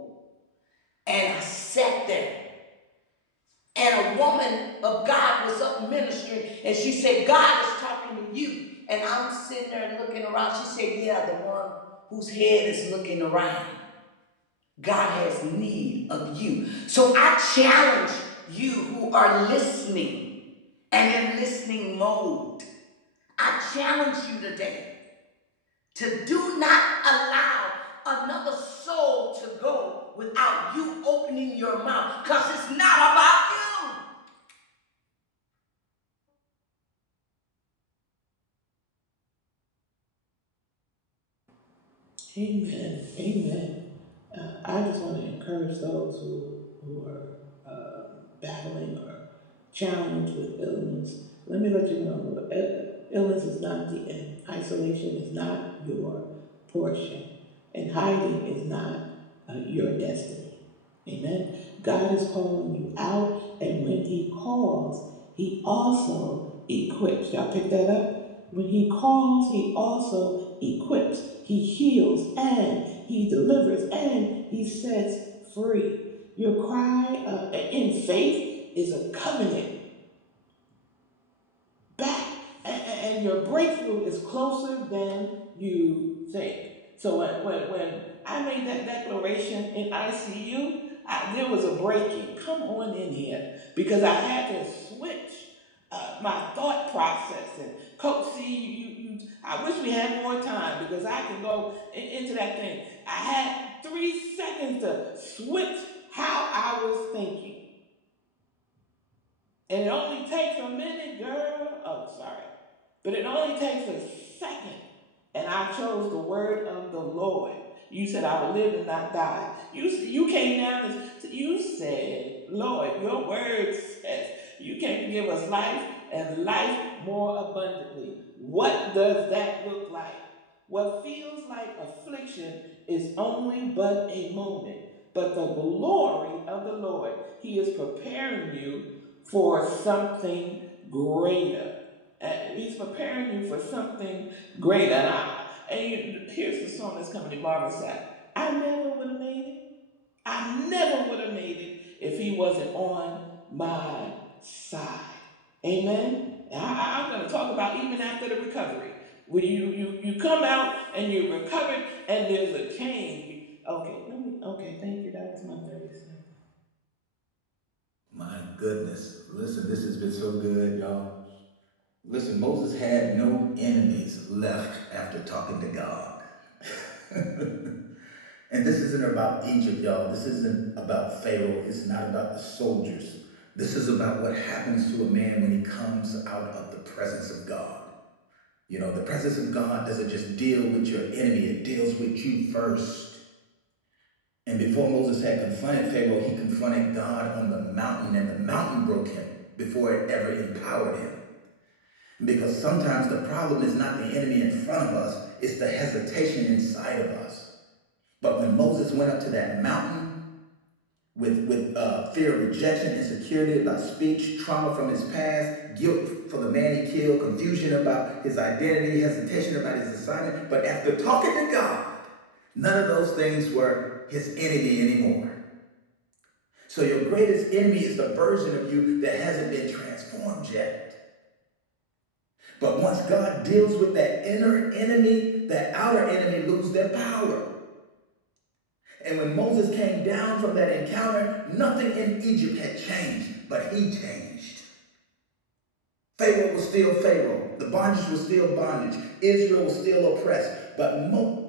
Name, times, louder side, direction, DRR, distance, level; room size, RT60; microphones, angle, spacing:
voice 1, 1.1-2.3 3.7-4.6 4.8-8.6 8.9-11.7 12.1-13.8 14.8-18.2 18.5-20.3 20.9-22.5 23.4-24.8 26.0-27.7 28.0-33.9, left 2 dB, 90° left, -1 dB, 1.3 m, -24 dB
voice 2, 42.3-43.8 44.3-47.3 47.6-49.2 49.7-51.1 51.5-56.2 56.7-57.3 57.7-59.0 59.5-60.5 61.1-65.0 65.4-66.4 66.7-68.1 68.5-70.3 70.6-75.2 75.5-76.0 76.4-78.4 78.7-79.7 82.0-85.3 85.6-86.6 87.0-90.7 91.0-95.4 95.9-103.5 103.8-105.8 106.1-107.6 109.7-112.4 113.0-114.8 115.3-117.6 117.9-125.8 126.1-130.2 130.7-132.6 132.9-134.8 135.1-137.2 137.4-138.8 139.3-140.6 140.8-141.7 142.2-148.0 148.3-149.6 150.2-153.2 153.5-154.1 154.4-155.2 155.6-156.2 156.5-158.9 159.3-163.4 163.6-166.2, right 1 dB, ahead, -2 dB, 0.8 m, -28 dB
voice 3, 168.1-171.1 172.0-176.3 176.6-177.5 178.0-183.1 183.6-187.8 188.7-193.0 194.5-199.3 199.6-201.2 202.2-207.4 208.2-210.1 211.2-222.0 222.5-223.8 224.1-225.4 226.7-230.7 232.4-237.4 238.9-244.5 246.2-251.2, right 3 dB, 80° right, -2 dB, 1.4 m, -25 dB
7.5 x 3.6 x 3.7 m, 1.1 s
omnidirectional pair, 1.1 m